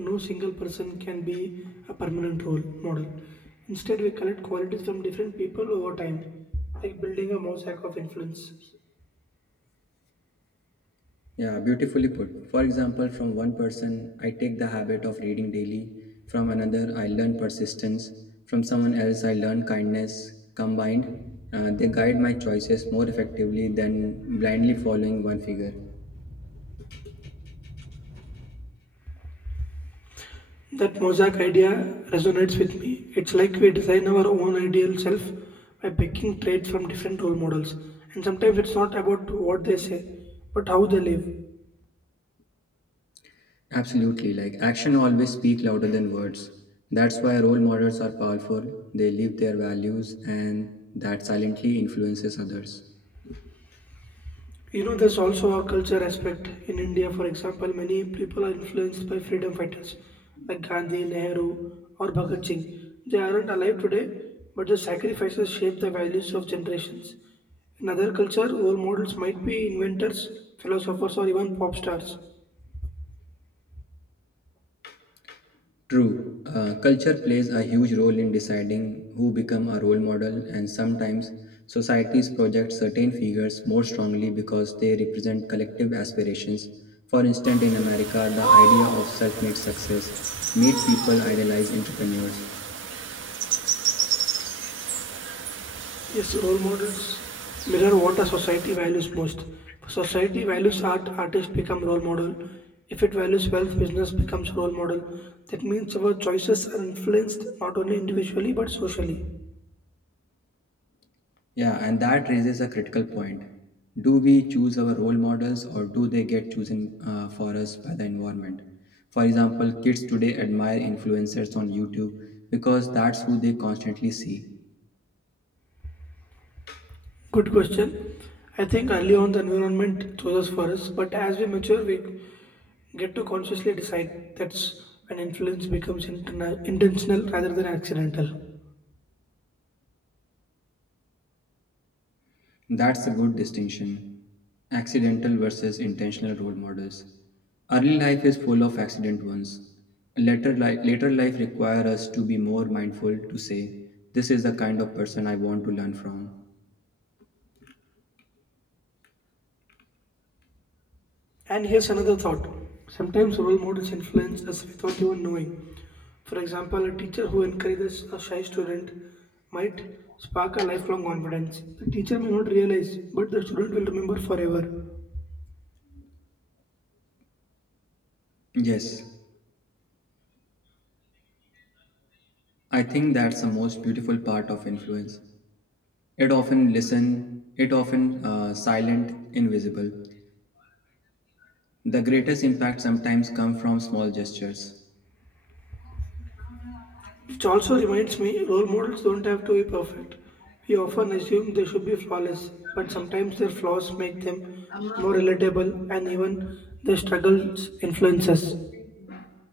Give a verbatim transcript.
No single person can be a permanent role model. Instead, we collect qualities from different people over time, like building a mosaic of influences. Yeah, beautifully put. For example, from one person, I take the habit of reading daily. From another, I learn persistence. From someone else, I learn kindness. Combined, uh, they guide my choices more effectively than blindly following one figure. That mosaic idea resonates with me. It's like we design our own ideal self by picking traits from different role models. And sometimes it's not about what they say, but how they live. Absolutely, like action always speak louder than words. That's why role models are powerful. They live their values and that silently influences others. You know, there's also a culture aspect. In India, for example, many people are influenced by freedom fighters like Gandhi, Nehru, or Bhagat Singh. They aren't alive today, but their sacrifices shape the values of generations. In other culture, role models might be inventors, philosophers, or even pop stars. True, uh, culture plays a huge role in deciding who become a role model, and sometimes societies project certain figures more strongly because they represent collective aspirations. For instance, in America, the idea of self-made success made people idolize entrepreneurs. Yes, role models mirror what a society values most. If society values art, artists become role model. If it values wealth, business becomes role model. That means our choices are influenced not only individually but socially. Yeah, and that raises a critical point. Do we choose our role models or do they get chosen uh, for us by the environment? For example, kids today admire influencers on YouTube because that's who they constantly see. Good question. I think early on the environment chooses for us, but as we mature, we get to consciously decide. That's when influence becomes interna- intentional rather than accidental. That's a good distinction. Accidental versus intentional role models. Early life is full of accident ones. Later, li- later life require us to be more mindful to say, this is the kind of person I want to learn from. And here's another thought. Sometimes role models influence us without even knowing. For example, a teacher who encourages a shy student might spark a lifelong confidence. The teacher may not realize, but the student will remember forever. Yes, I think that's the most beautiful part of influence. It often listen, it often uh, silent, invisible. The greatest impact sometimes come from small gestures. Which also reminds me, role models don't have to be perfect. We often assume they should be flawless, but sometimes their flaws make them more relatable and even their struggles influence us.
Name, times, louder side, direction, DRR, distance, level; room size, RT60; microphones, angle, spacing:
voice 1, 0.0-1.6 1.9-3.1 3.7-6.3 6.7-8.5 30.2-30.4 30.7-35.3 35.8-37.7 38.1-40.0 40.5-41.3 54.7-60.0 60.5-61.6 62.0-62.7 63.1-64.2 64.6-67.1 67.8-70.3 70.6-72.1 96.1-97.2 97.7-99.4 99.8-102.4 102.9-109.2 127.3-128.0 128.5-132.0 132.9-134.7 135.1-138.3 161.5-162.5 162.9-164.3 164.8-165.5 166.3-168.9 169.5-169.8 170.3-171.6 171.9-174.7 197.3-200.1 200.7-202.5 202.7-204.5 205.0-206.5 206.8-208.5, equal, 10° left, 1 dB, 2.5 m, -25 dB
voice 2, 11.4-15.9 16.3-18.1 18.5-20.3 20.6-21.1 21.5-25.7 26.9-27.0 43.7-46.5 46.9-52.8 53.2-53.4 60.4-60.5 74.8-75.0 75.3-75.4 75.9-81.3 81.7-86.7 87.1-90.1 90.5-92.4 94.4-94.5 100.0-100.1 111.6-113.5 114.0-118.6 119.2-122.1 122.5-124.4 126.7-126.8 142.7-144.1 144.7-147.0 147.7-149.6 150.2-153.7 154.1-156.3 164.1-164.3 164.9-165.1 171.8-171.9 178.5-179.0 182.7-185.2 186.2-187.2 187.6-190.0 191.8-194.7 195.9-196.0 196.4-197.1 200.4-200.5 202.6-203.0 204.7-205.4 206.1-206.2 209.0-209.3, left 2 dB, 55° left, 6 dB, 2.2 m, -24 dB
sound 1, 20.9-28.6, equal, 30° right, 7.9 m, -43 dB
sound 2, 87.4-98.8, right 5 dB, 65° right, 1.7 m, -27 dB
29.0 x 28.5 x 6.8 m, 0.78 s
head